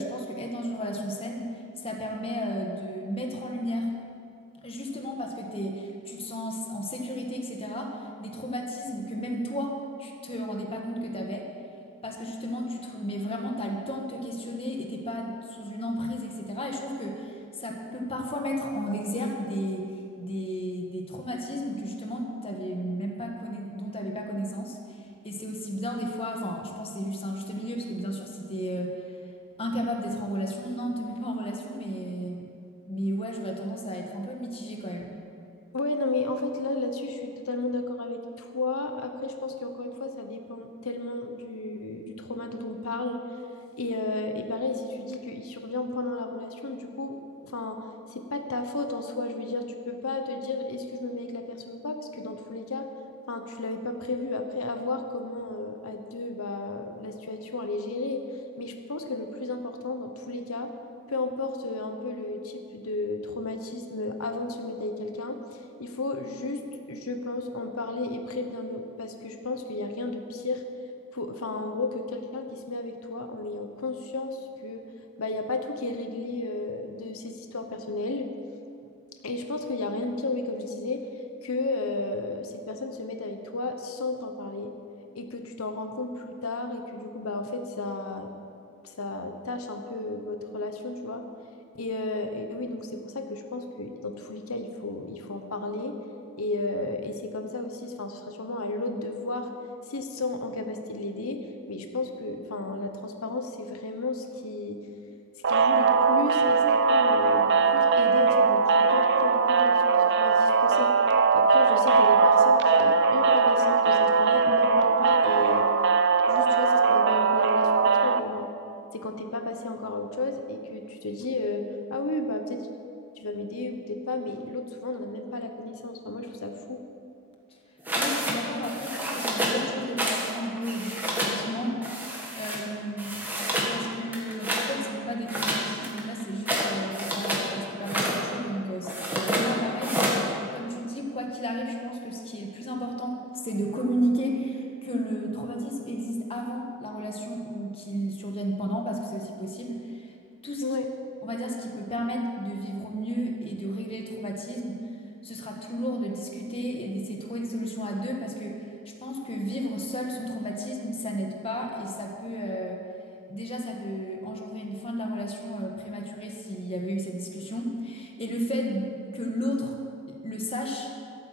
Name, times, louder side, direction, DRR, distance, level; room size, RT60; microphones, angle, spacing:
voice 1, 0.0-1.5 1.8-3.9 4.6-9.7 10.0-11.5 12.0-19.9 20.2-24.8 25.2-29.0 29.6-32.4 32.9-35.0 127.9-133.3 133.7-150.1 150.4-150.6 151.2-154.8 155.2-162.8 163.3-169.8 170.1-170.9, equal, 25° left, 2 dB, 1.5 m, -33 dB
voice 2, 35.7-43.2 43.8-52.9 53.3-58.2 58.6-60.7 61.1-66.6 66.9-70.6 71.1-74.9 75.2-78.3 79.2-81.1 81.4-84.7 85.1-88.3 88.8-91.2 91.7-96.0 96.4-99.5 99.9-104.8 105.5-106.6 106.9-111.0 111.3-115.7 116.3-118.5 118.9-122.7 123.2-126.8 150.6-150.9, left 2 dB, 85° left, 6 dB, 1.1 m, -33 dB
sound 1, 105.4-118.2, right 5 dB, 55° right, 0.6 m, -21 dB
sound 2, 127.9-128.4 128.6-129.6 130.0-130.3 130.6-131.4 131.8-132.6 133.0-133.7 134.1-134.7 135.3-137.5 137.8-138.2 138.8-139.5 139.8-140.2, equal, 10° right, 1.8 m, -29 dB
13.0 x 8.5 x 7.5 m, 2.4 s
head